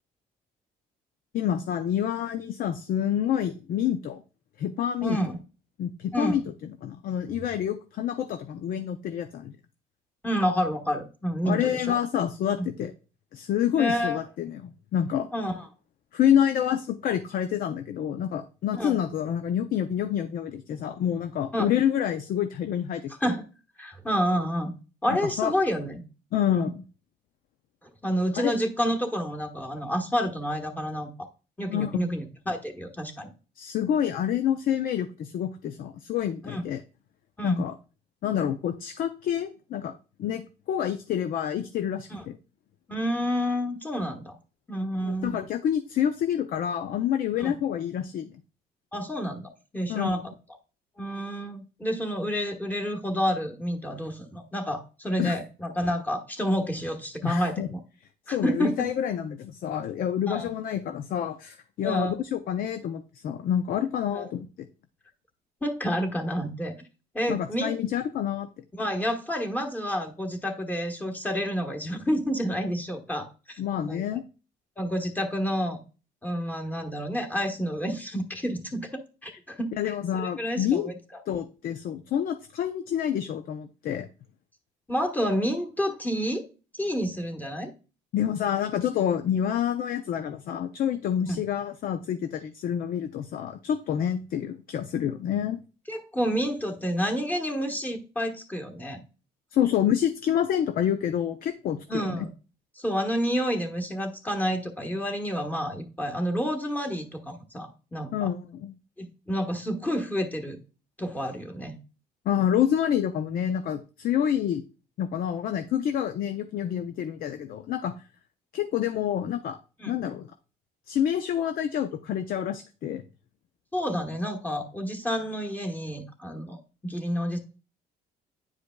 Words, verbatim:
今さ、庭にさ、すんごいミント、ペパーミント、うん。ん、ペパーミントっうん。ていうのかな、あの、いわゆるよくパンナコッタとかの上に乗ってるやつあるじゃん。うん、わかるわかる。うん、ミあントでれしょ。がさ、育ってて、すごへい育え。ってんのよ。なんか、うん。冬の間はすっかり枯れてたんだけど、なんか、う夏になっん。たらなんかニョキニョキニョキニョキ伸びてきてさ、もうなんか売れるぐらいすごい大量に生えてきて、うんうんうん。あれすごいよね。うん。あの、うちの実家のところもなんか、あの、アスファルトの間からなんか、ニョキニョキニョキニョキ生えてるよ、確かに。すごい、あれの生命力ってすごくてさ、すごいみたいで、うん、なんか、なんだろう、こう、地下系なんか、根っこが生きてれば生きてるらしくて。うーん、そうなんだ。うん。だから逆に強すぎるから、あんまり植えない方がいいらしいね。うん、あ、そうなんだ。え、知らなかった。うん。で、その売れ、売れるほどあるミントはどうすんの？なんか、それで、またなんか、人儲けしようとして考えてるの？そうね、売りたいぐらいなんだけどさ、いや、売る場所もないからさ、いや、どうしようかねと思ってさ、なんかあるかなと思って。なんかあるかなって。え、なんか使い道あるかなって。まあ、やっぱりまずはご自宅で消費されるのが一番いいんじゃないでしょうか。まあね。まあ、ご自宅の、うん、まあなんだろうね、アイスの上に乗っけるとか。いやでもさ、ミントってそう、そんな使い道ないでしょと思って。まああとはミントティーティーにするんじゃない？でもさ、なんかちょっと庭のやつだからさ、ちょいと虫がさ、ついてたりするの見るとさ、ちょっとねっていう気はするよね。結構ミントって何気に虫いっぱいつくよね。そうそう、虫つきませんとか言うけど、結構つくよね。うん、そう、あの匂いで虫がつかないとか言う割にはまあいっぱい。あのローズマリーとかもさ、なんか、うん、なんかすっごい増えてるとこあるよね。ああ、ローズマリーとかもね、なんか強いのかなわかんない。空気がね、ニョキニョキ伸びてるみたいだけど、なんか結構でも、なんか、うん、なんだろうな。致命傷を与えちゃうと枯れちゃうらしくて。そうだね。なんか、おじさんの家に、あの、義理のおじ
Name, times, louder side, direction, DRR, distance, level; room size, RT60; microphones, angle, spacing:
voice 1, 1.3-4.2 4.6-5.2 5.8-6.4 6.8-9.5 11.5-12.9 13.3-15.3 16.1-23.1 25.1-25.5 26.3-26.8 28.4-28.5 31.7-32.0 33.6-36.8 37.4-37.7 38.2-42.4 45.0-48.3 49.9-50.1 55.2-55.4 57.2-57.7 58.3-64.5 67.3-68.5 73.6-74.2 79.8-80.9 81.3-84.1 88.1-95.6 99.5-102.2 108.1-108.8 112.3-114.6 115.0-117.9 118.5-119.6 119.9-120.3 120.9-123.0, left 9 dB, 60° left, 9 dB, 0.6 m, -28 dB
voice 2, 5.0-5.4 6.1-6.4 10.2-12.0 12.6-12.7 13.8-14.2 15.3-15.7 18.7-19.0 21.5-21.7 23.2-23.4 23.8-24.7 25.0-26.0 26.5-26.7 27.8-31.1 31.6-33.3 36.4-36.6 37.4-37.6 42.1-42.2 42.9-44.4 44.7-45.4 47.4-47.5 48.9-50.2 51.0-57.8 58.3-58.9 60.3-60.5 61.8-62.2 64.1-64.3 65.6-66.7 67.1-67.8 68.7-74.0 74.8-75.8 76.2-81.0 84.9-86.4 86.7-87.7 91.3-91.4 95.9-99.0 101.9-102.3 102.7-108.3 109.0-110.6 111.0-111.8 119.8-119.9 123.7-126.6 126.8-127.4, equal, 10° left, 3 dB, 1.3 m, -29 dB
9.5 x 5.0 x 2.2 m, 0.34 s
cardioid pair, 110°, 17 cm